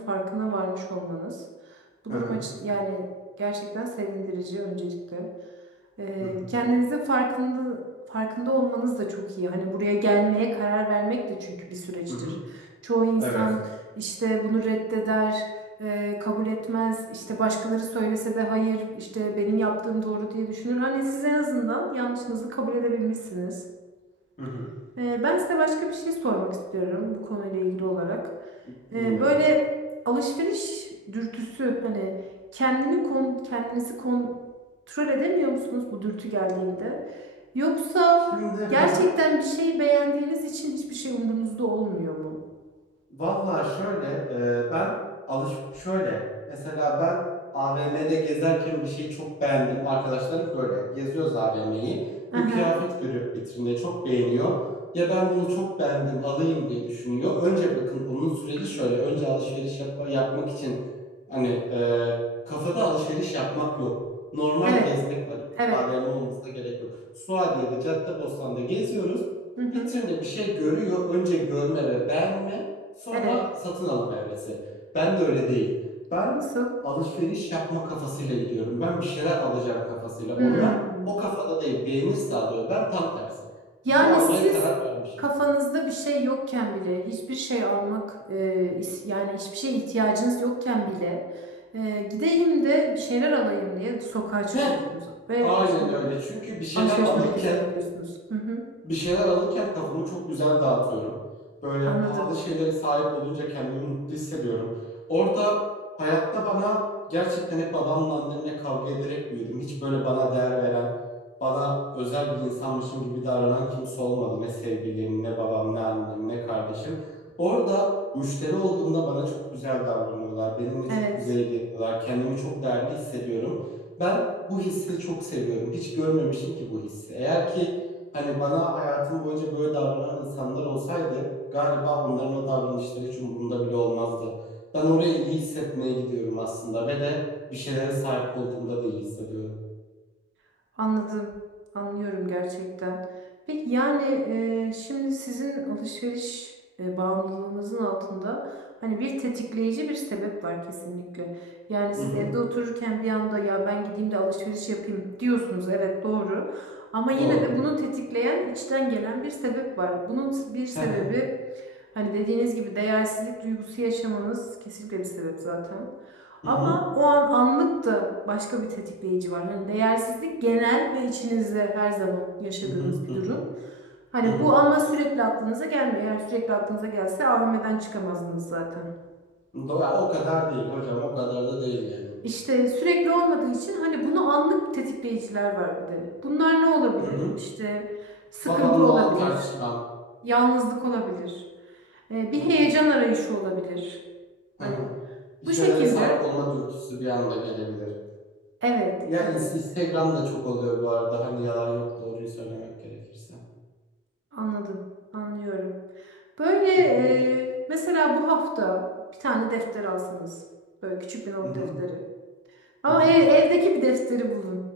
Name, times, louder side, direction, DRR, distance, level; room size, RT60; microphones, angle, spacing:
voice 1, 0.0-1.4 2.0-3.1 3.4-5.3 6.0-7.8 8.1-12.3 12.8-13.6 14.0-15.5 15.8-23.6 25.0-28.2 28.9-29.6 30.1-32.2 32.5-34.3 34.9-37.0 37.5-38.3 38.7-42.4 52.3-52.7 58.6-58.7 64.6-64.9 65.6-65.8 69.6-69.9 73.1-73.4 76.3-76.7 80.4-81.1 83.8-84.5 85.2-91.2 91.7-94.7 95.3-96.0 96.8-97.7 98.0-98.6 101.9-102.3 120.9-121.2 140.8-141.3 141.7-143.0 143.5-146.5 146.8-148.4 148.8-150.6 150.8-151.3 151.7-161.3 162.0-165.9 166.5-173.4 174.1-178.9 182.2-187.9 188.4-189.3 190.2-191.4 192.1-194.0 194.6-194.8 195.5-196.2 198.6-198.9 199.2-199.5 204.3-204.8 205.1-205.7 206.4-208.9 209.2-210.3 210.8-212.0 212.8-214.6, right 2 dB, 80° right, 2 dB, 0.6 m, -25 dB
voice 2, 2.1-2.4 6.2-6.5 12.1-12.4 13.2-13.5 24.4-24.7 28.9-29.3 38.3-39.0 43.1-44.9 45.3-46.2 46.5-47.2 47.5-52.0 52.3-52.7 53.0-54.5 54.9-60.7 61.3-62.2 62.5-63.9 64.3-65.4 65.7-66.9 67.3-69.2 69.7-72.6 73.0-74.6 74.9-75.7 76.1-76.3 76.8-80.7 81.1-83.3 84.0-85.2 94.5-94.7 95.4-97.6 98.8-101.1 101.6-104.7 105.1-105.6 106.0-106.8 107.1-110.9 111.4-117.1 117.4-117.9 118.1-123.6 124.0-124.2 124.5-127.7 128.1-131.2 131.5-134.3 134.7-137.2 137.5-139.6 151.9-152.2 157.2-157.5 160.7-161.1 166.4-166.7 172.6-173.4 174.2-174.5 179.5-182.1 187.0-187.3 188.4-189.8 192.3-192.6 194.6-194.9 195.4-197.9 199.0-203.0 203.3-203.4 207.0-207.1 211.4-211.7 213.0-213.1, right 1 dB, 40° left, -6 dB, 1.2 m, -27 dB
4.1 x 3.1 x 2.5 m, 1.3 s
head